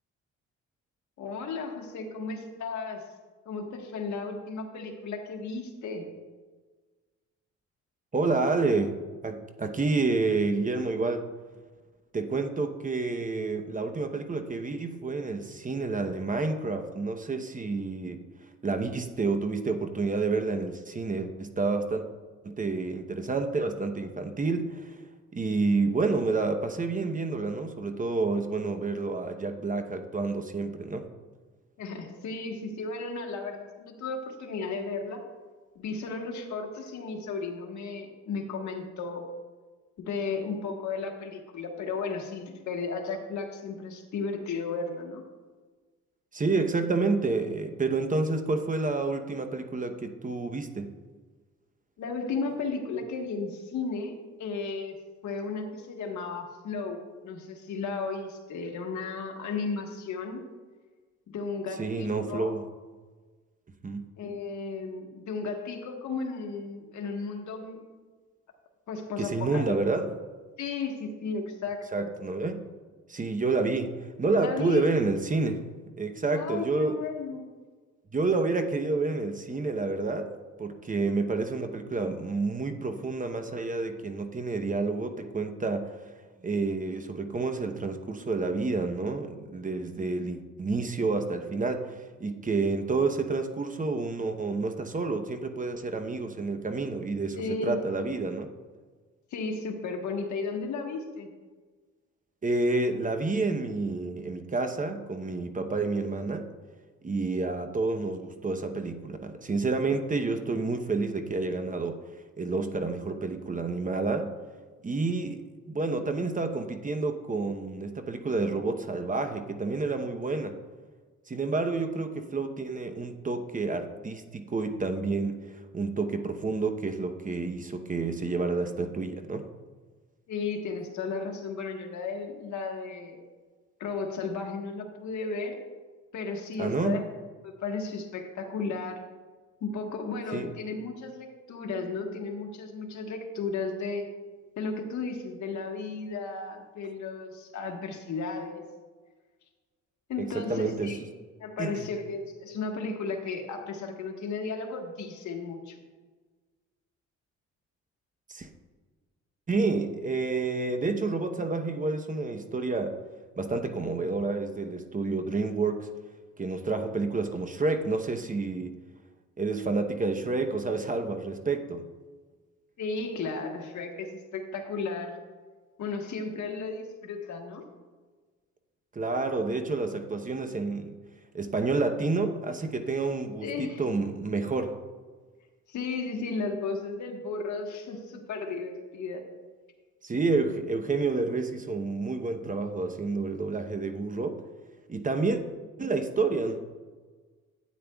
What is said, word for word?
Hola José, ¿cómo estás? ¿Cómo te fue en la última película que viste? Hola Ale, Ac- aquí eh, Guillermo igual. Te cuento que la última película que vi fue en el cine, la de Minecraft. No sé si la viste o tuviste oportunidad de verla en el cine. Está bastante interesante, bastante infantil y bueno, me la pasé bien viéndola, ¿no? Sobre todo es bueno verlo a Jack Black actuando siempre, ¿no? Sí, sí, sí, bueno, no, la verdad es que no tuve oportunidad de verla. Vi solo los cortos y mi sobrino me, me comentó de un poco de la película, pero bueno, sí, ver a Jack Black siempre es divertido verlo, ¿no? Sí, exactamente. eh, Pero entonces, ¿cuál fue la última película que tú viste? La última película que vi en cine eh, fue una que se llamaba Flow, no sé si la oíste, era una animación de un Sí, No gatico, Flow. Ujú. eh, de un gatico como en un, en un mundo pues Que se inunda, posapocalíptico. ¿verdad? Sí, sí, sí, exacto. Exacto, ¿no ve? Sí, yo la vi. No la ¿La pude ver en el viste? cine. Exacto, Ay, qué yo, bueno. yo la hubiera querido ver en el cine, la verdad, porque me parece una película muy profunda, más allá de que no tiene diálogo, te cuenta eh, sobre cómo es el transcurso de la vida, ¿no? Desde el inicio hasta el final, y que en todo ese transcurso uno no está solo, siempre puede hacer amigos en el camino, y de eso se trata Sí, la vida, ¿no? sí, súper bonita. ¿Y dónde la viste? Eh, la vi en mi, en mi casa con mi papá y mi hermana y a todos nos gustó esa película. Sinceramente, yo estoy muy feliz de que haya ganado el Oscar a Mejor Película Animada. Y bueno, también estaba compitiendo con esta película de Robot Salvaje, que también era muy buena. Sin embargo, yo creo que Flow tiene un toque artístico y también un toque profundo, que es lo que hizo que se llevara la estatuilla, ¿no? Sí, tienes toda la razón. Bueno, yo la de, la de Robot Salvaje no la pude ver, pero sí, Ah, esta de ¿no? me pareció espectacular. Un poco, bueno, Sí. tiene muchas lecturas, ¿no? Tiene muchas, muchas lecturas de, de lo que tú dices, de la vida, de las adversidades. Entonces, Exactamente eso. sí, me pareció que es, es una película que, a pesar que no tiene diálogo, dice mucho. Sí, sí, eh, de hecho Robot Salvaje igual es una historia bastante conmovedora, es del estudio DreamWorks que nos trajo películas como Shrek. No sé si eres fanática de Shrek o sabes algo al respecto. Sí, claro, Shrek es espectacular. Uno siempre lo disfruta, ¿no? Claro, de hecho las actuaciones en español latino hace que tenga un gustito Sí, mejor. sí, sí, sí, las voces del burro son súper divertidas. Sí, Eug- Eugenio Derbez hizo un muy buen trabajo haciendo el doblaje de Burro y también la historia,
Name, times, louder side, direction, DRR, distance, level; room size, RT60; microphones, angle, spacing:
voice 1, 1.2-3.0 3.4-6.0 31.8-35.2 35.7-39.2 40.0-45.2 52.0-54.1 54.4-54.9 55.2-60.4 61.3-62.5 64.2-67.8 68.9-69.8 70.6-72.1 74.4-74.8 76.3-77.4 97.3-97.8 99.3-101.3 130.3-133.2 133.8-135.6 136.1-137.0 137.4-139.0 139.6-144.1 144.6-148.6 150.1-151.0 151.4-155.8 172.8-175.1 175.8-177.6 183.4-183.9 185.7-189.2, left 4 dB, 70° left, 3 dB, 1.4 m, -34 dB
voice 2, 8.1-9.0 9.2-11.3 12.1-18.2 18.6-22.0 22.4-25.0 25.3-31.1 46.3-50.9 61.8-62.6 63.8-64.1 69.2-70.1 71.9-72.7 73.1-75.6 76.0-77.0 78.1-80.3 80.6-86.0 86.4-98.5 102.4-106.5 107.0-112.0 112.4-114.3 114.8-115.4 115.7-120.6 121.3-129.5 136.6-137.0 140.3-140.5 150.2-151.0 151.6-151.9 158.3-158.5 159.5-163.0 163.4-165.9 166.4-168.7 169.4-171.8 178.9-180.9 181.3-184.7 190.0-194.4 194.9-195.4 195.8-196.6, right 3 dB, 25° right, 6 dB, 0.9 m, -29 dB
12.5 x 9.4 x 2.3 m, 1.4 s
cardioid pair, 90°, 30 cm